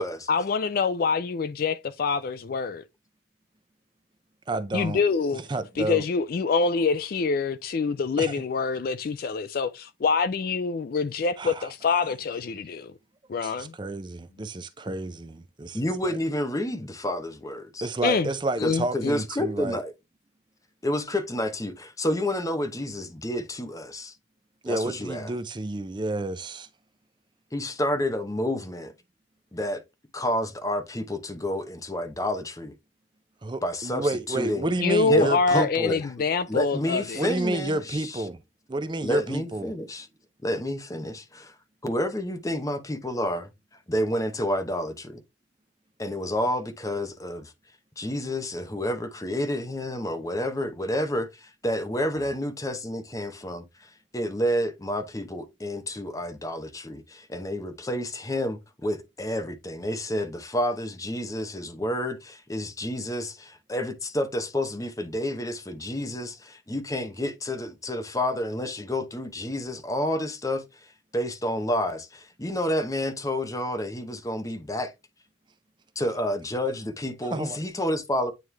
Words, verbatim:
was. I want to know why you reject the Father's word. I don't. You do I don't. Because you you only adhere to the living word. Let you tell it. So why do you reject what the Father tells you to do, Ron? This is crazy. This is crazy. This you is wouldn't like, even read the Father's words. It's like mm. it's like Cause, talking cause it was kryptonite. Like, it was kryptonite to you. So you want to know what Jesus did to us? That's yeah, what, what you did he do to you? Yes. He started a movement that caused our people to go into idolatry by substituting. Wait, wait, what do you, you mean? You are people? An example. Let me of what do you mean your people? What do you mean Let your people? Me finish. Let me finish. Whoever you think my people are, they went into idolatry. And it was all because of Jesus and whoever created him or whatever, whatever that, wherever that New Testament came from, it led my people into idolatry, and they replaced him with everything. They said the Father's Jesus, his word is Jesus. Every stuff that's supposed to be for David is for Jesus. You can't get to the to the Father unless you go through Jesus. All this stuff based on lies. You know that man told y'all that he was going to be back to uh, judge the people. He, he told his father,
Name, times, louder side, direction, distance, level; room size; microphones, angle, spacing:
voice 1, 0.3-2.8 4.7-5.4 5.8-12.9 13.3-13.7 18.0-18.3 18.6-19.1 34.6-37.2, left 4 dB, 45° left, 0.3 m, -25 dB
voice 2, 4.5-5.0 5.5-6.0 8.2-8.4 11.4-11.7 13.4-15.8 17.8-19.8 24.6-26.7 33.4-36.0 37.1-38.4 38.7-39.7 77.3-77.6, right 2 dB, 25° right, 0.4 m, -30 dB
voice 3, 15.7-17.9 18.6-19.9 20.8-24.1 24.7-25.3 27.5-28.9 29.5-29.8 30.1-32.7 33.6-34.6 35.1-36.1 36.5-38.2 39.0-40.1 40.4-41.5 41.8-43.5 43.9-45.2 46.0-47.5 48.0-74.9 75.9-78.3, left 1 dB, 15° left, 0.8 m, -29 dB
9.2 x 3.2 x 3.3 m
head